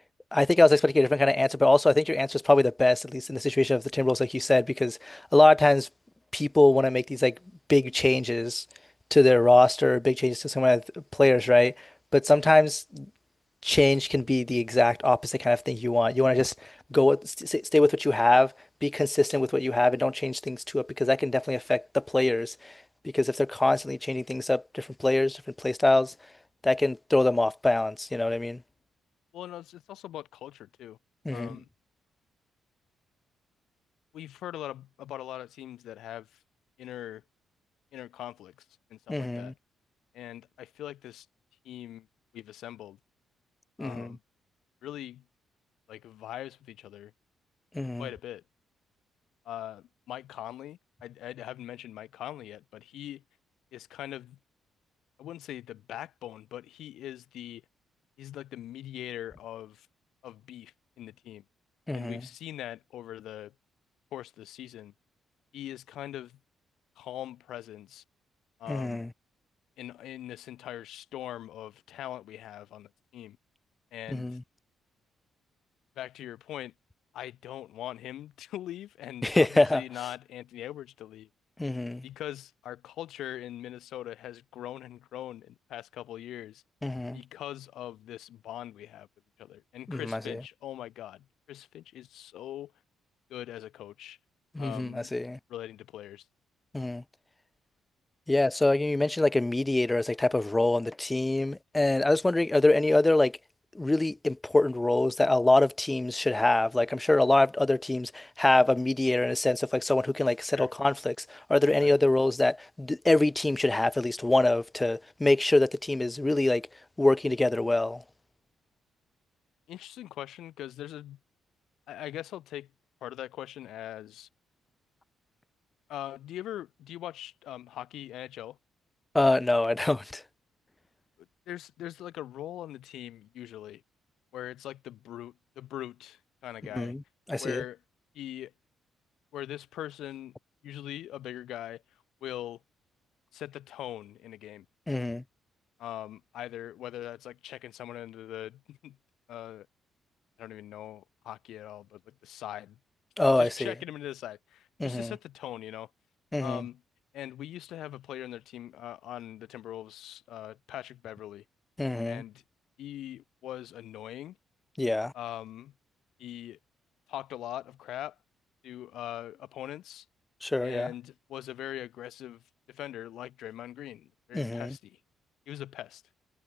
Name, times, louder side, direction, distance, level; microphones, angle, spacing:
voice 1, 0.3-5.9 6.3-7.4 7.7-8.6 9.1-13.1 13.6-18.5 18.8-22.7 23.1-26.1 26.6-28.6 31.2-31.5 39.1-39.5 43.8-44.1 47.7-48.0 61.9-62.2 68.7-69.1 74.1-74.4 79.2-79.8 81.6-82.0 86.8-87.2 89.9-90.0 94.5-95.4 96.7-97.0 98.3-103.4 103.7-116.7 117.0-118.0 129.1-130.2 136.8-137.0 137.3-137.6 144.9-145.2 153.2-153.7 154.8-155.1 156.3-156.6 161.8-162.2 164.8-165.1 170.4-170.9 174.3-174.7, left 2 dB, 15° left, 0.8 m, -24 dB
voice 2, 29.3-31.0 31.3-31.7 34.1-36.4 36.8-37.2 37.9-38.6 38.9-39.5 40.1-41.3 41.6-42.1 42.3-43.0 43.8-44.2 44.8-45.2 45.9-47.1 48.0-48.4 49.4-53.2 53.7-54.4 55.2-57.6 58.2-59.9 60.2-61.4 61.9-63.5 64.1-64.9 65.5-66.4 67.0-68.0 68.6-69.0 69.8-73.4 73.9-74.4 76.0-76.7 77.1-81.3 82.0-86.6 87.1-89.1 89.4-92.7 93.3-94.2 94.6-95.1 95.5-96.3 110.6-110.7 111.8-111.9 119.7-121.2 121.9-122.7 123.0-124.3 125.9-128.6 131.2-133.8 134.3-136.9 137.4-137.8 138.1-138.5 139.3-140.4 140.6-141.8 142.2-142.6 143.3-144.7 145.8-149.0 149.3-149.7 150.4-152.8 153.4-155.9 156.4-156.8 157.1-161.4 162.0-162.4 162.8-164.4 165.1-165.7 166.2-166.6 167.1-168.2 168.6-170.1 170.6-172.4 172.7-175.0 175.5-176.0, left 12 dB, 80° left, 2.2 m, -41 dB
cardioid pair, 90°, 0 cm